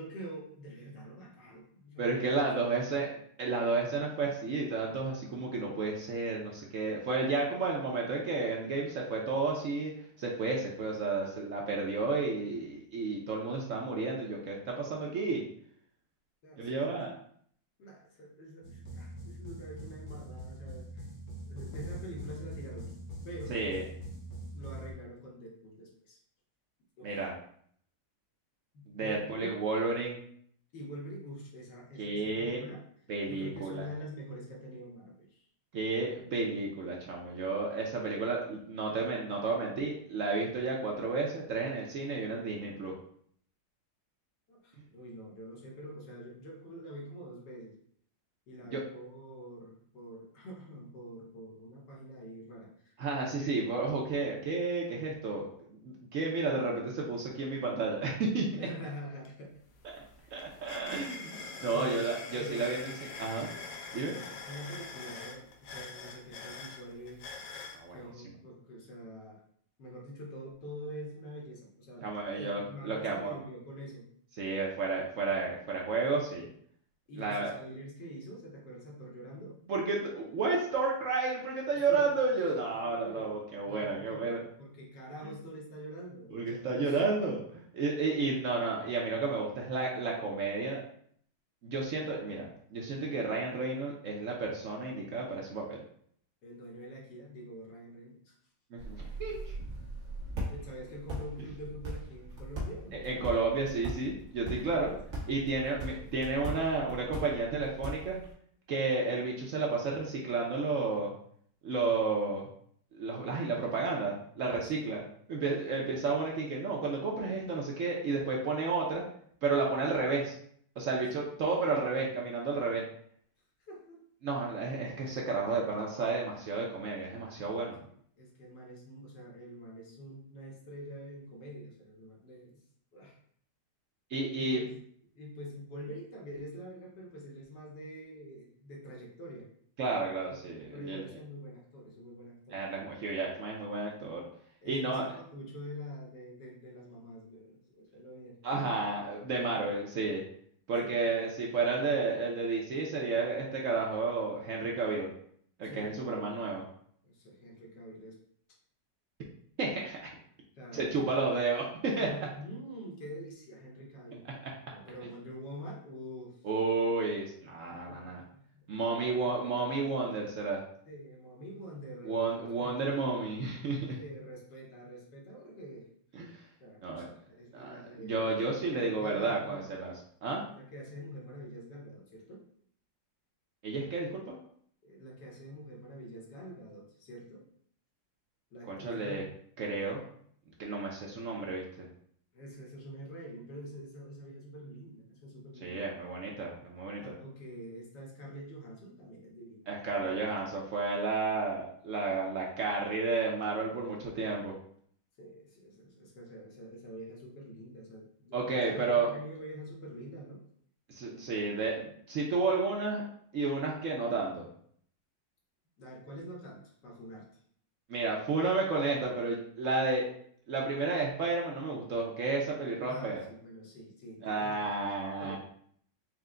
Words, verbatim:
Bloqueo de verdad lo mataron. O sea, Pero es que en la dos S, en la dos S no fue así, y estaban todos así como que no puede ser, no sé qué. Fue ya como en el momento en que Endgame se fue todo así, se fue, se fue, o sea, se la perdió y, y todo el mundo estaba muriendo. Y yo, ¿qué está pasando aquí? no, ¿Qué le sí, lleva? no, esa- esa- ah, es que eso también fue una embarrada. O sea, esa esa película se la tiraron, pero Sí, lo arreglaron con Deadpool después. Uf, mira, Deadpool y Deadpool Wolverine, y Wolverine, uf, esa, esa, esa qué película, yo creo que es una película. de las mejores que ha tenido Marvel. Qué película, chamo. Yo esa película, no te, men- no te voy a mentir, la he visto ya cuatro veces, tres en el cine y una en Disney Plus. Uy, no, yo no sé, pero, o sea, yo, yo como la vi como dos veces y la Yo, vi por, por, por, por una página ahí rara. ah, sí, sí, Eh, ojo, ¿qué, qué, qué es esto? ¿Qué, mira, de repente se puso aquí en mi pantalla? No, yo, la, yo sí la vi en el cine. Ajá, dime. Una peliculota, o sea, los efectos visuales, Ah, todo, buenísimo. o sea, mejor dicho, todo, todo es una belleza. O sea, Chamo, eh, yo eh, lo, lo Marvel que amo, sobrevivió con eso. sí, fuera, fuera, fuera de juego, sí. Y los La, trailers que hizo, ¿se te acuerdas a Thor llorando? ¿por qué? t- Why is Thor crying? ¿Por qué está llorando? Yo, no, no, no, qué Claro, buena, qué porque, buena. porque carajos Thor está llorando. O Porque está sea, llorando. Y, y- y no, no, y a mí lo que me gusta es la, la comedia. Yo siento, mira, yo siento que Ryan Reynolds es la persona indicada para ese papel. el dueño de la equidad, digo Ryan Reynolds. ¿Sabías que él compró un club de fútbol aquí en Colombia? En En en Colombia, sí, sí, yo estoy claro. Y tiene, mi- tiene una, una compañía telefónica que el bicho se la pasa reciclando los, los, los, ay, la propaganda, la recicla. Empie- Empieza una aquí que no, cuando compras esto, no sé qué, y después pone otra, pero la pone al revés. O sea, el bicho todo, pero al revés, caminando al revés. No, es, es que ese carajo de pana sabe demasiado de comedia, es demasiado bueno. Es que el man es, un- o sea, el man es una estrella en comedia, o sea, el man es... ah. Y, Y y pues, y pues Wolverine también es la verga, pero pues él es más de, de trayectoria. claro, claro, sí. Pero igual es un muy buen actor, es un muy buen actor. Ah, es muy- Hugh Jackman es muy buen actor. Y Es, es no, el papucho de, la, de, de, de las mamás, güey. Escúchalo bien. ajá, de Marvel, sí. Sí, Porque si fuera el de, el de D C, sería este carajo Henry Cavill, el que es el sí. Superman nuevo. Ese Henry Cavill es... Se Carajo, chupa sí. los dedos. Mm, qué delicia, Henry Cavill. No, pero Wonder Woman, uff. Uy, no, no, no, no. Mommy, Wo- Mommy Wonder será. Sí, Mommy Wonder, eh, Won- Wonder respeta. Mommy. Sí, respeta, respeta porque ah, No, es- no, la, eh, yo, yo sí le digo verdad Gal con ese Gadot, lazo. ¿Ah? la que hace de Mujer Maravilla es Gal Gadot, ¿cierto? ¿Ella es qué? Disculpa. Eh, La que hace de Mujer Maravilla es Gal Gadot, ¿cierto? La actriz de... Cónchale, creo que no me sé su nombre, ¿viste? Esa, esa es una israelí, pero esa, esa, esa vieja es súper linda, esa es súper Sí, linda. es muy bonita, es muy Ah, bonita. aunque esta Scarlett Johansson también es divina. Scarlett Johansson fue la, la, la Carrie de Marvel por mucho tiempo. Sí, sí, es, es- es que esa, esa, esa vieja es súper linda. O sea, Ok, James Gunn ha pero tenido viejas súper lindas, ¿no? sí, sí, de, sí tuvo algunas y unas que no tanto. A ver, ¿cuáles no tanto? Para funarte. Mira, fúname con esta, pero la de la primera de Spider-Man no me gustó, que es esa pelirroja Ah, fea. sí, bueno, sí, sí, entiendo. Ah, Pero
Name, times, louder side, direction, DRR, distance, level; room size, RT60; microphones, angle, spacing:
voice 1, 0.0-2.5 10.7-10.8 16.4-17.1 17.8-21.1 21.4-22.9 23.2-23.6 23.8-24.0 24.5-26.2 27.0-27.1 28.7-29.5 30.7-32.8 33.3-35.5 35.9-36.4 44.5-47.7 48.5-52.9 53.4-53.8 58.5-59.5 60.2-60.3 60.8-60.9 61.7-62.0 62.3-62.9 63.9-67.3 67.9-69.4 69.8-74.1 77.1-79.6 81.7-82.1 82.6-83.3 83.6-87.0 96.4-98.3 100.5-103.3 104.5-105.0 114.6-114.9 115.7-115.9 123.6-124.0 127.8-132.6 132.9-133.2 134.4-134.7 135.1-139.5 140.3-140.4 140.7-142.6 144.6-148.4 149.5-149.7 150.8-151.3 155.6-156.3 157.0-158.2 160.5-161.4 162.0-164.3 164.7-166.4 167.9-169.4 170.9-172.9 173.9-175.9 176.6-179.7 180.5-182.5 184.8-187.5 188.5-189.3 192.3-195.9 197.0-200.2 205.2-210.4 215.8-217.3 222.8-224.9 225.2-225.4, equal, 75° left, -2 dB, 1.6 m, -46 dB
voice 2, 2.0-3.1 3.4-9.9 10.2-15.4 16.6-17.1 23.5-23.8 27.0-27.3 28.9-30.2 32.0-32.6 33.1-33.8 35.7-42.9 48.6-48.8 53.0-58.7 60.3-62.9 63.2-63.5 63.9-64.1 67.7-68.0 72.0-73.3 74.4-76.5 77.1-77.5 79.7-84.4 86.3-90.8 91.6-95.8 98.7-99.5 103.0-104.9 105.3-108.2 108.7-111.1 111.6-112.5 113.0-115.0 115.3-119.0 119.4-120.4 120.8-122.8 124.2-127.8 134.1-134.6 139.8-141.0 142.5-144.2 144.7-145.0 148.4-150.2 150.7-155.1 155.6-156.6 159.6-160.0 160.7-162.1 166.4-168.2 168.7-170.6 172.0-174.0 176.1-176.4 176.8-177.1 177.5-179.9 180.2-180.4 183.6-184.3 188.7-189.2 189.6-190.0 190.6-191.9 195.6-197.1 199.7-204.5 208.3-209.1 210.9-213.0 213.3-214.5 217.9-220.0 220.5-223.2 224.2-225.4, right 3 dB, 70° right, -2 dB, 0.7 m, -32 dB
sound 1, 18.6-24.9, right 1 dB, 55° left, 1.1 m, -43 dB
sound 2, 59.2-59.3 59.7-67.8, left 4 dB, 90° left, 1.4 m, -44 dB
sound 3, 98.8-108.3, right 1 dB, 50° right, 1.2 m, -40 dB
4.6 x 2.1 x 3.7 m, 0.62 s
omnidirectional pair, 2.0 m